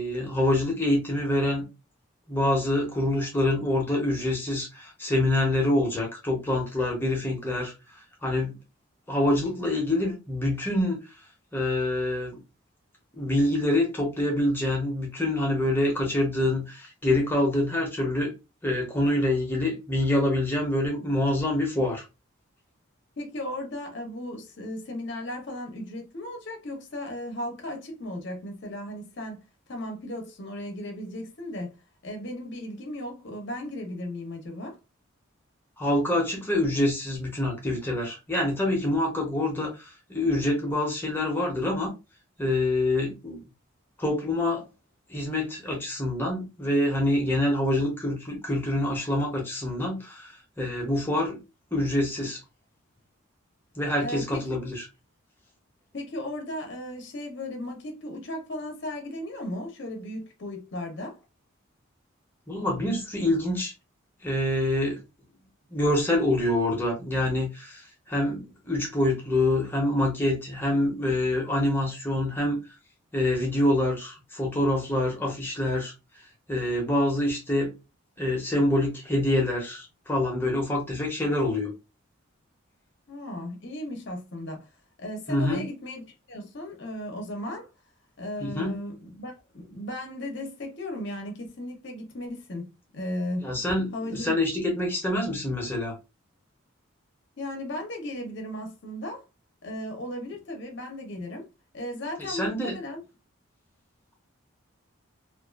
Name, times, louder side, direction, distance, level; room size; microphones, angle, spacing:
voice 1, 0.0-1.7 2.3-7.7 8.2-8.6 9.1-11.0 11.5-12.4 13.1-18.3 18.6-22.0 35.8-41.9 42.4-43.4 44.0-44.6 45.1-51.4 51.7-52.4 53.7-54.9 62.5-63.7 64.2-65.0 65.7-72.6 73.1-75.9 76.5-77.7 78.2-81.7 85.3-85.7 88.4-88.8 93.4-95.9 102.2-102.8, left 1 dB, 10° left, 0.7 m, -26 dB
voice 2, 23.2-29.4 29.7-31.7 32.0-34.7 54.0-54.7 55.9-61.2 83.1-84.6 85.0-86.0 86.3-87.7 88.2-92.7 92.9-93.5 93.9-94.3 97.4-99.2 99.6-101.5 101.7-103.0, left 1 dB, 55° left, 0.7 m, -36 dB
2.5 x 2.3 x 2.3 m
head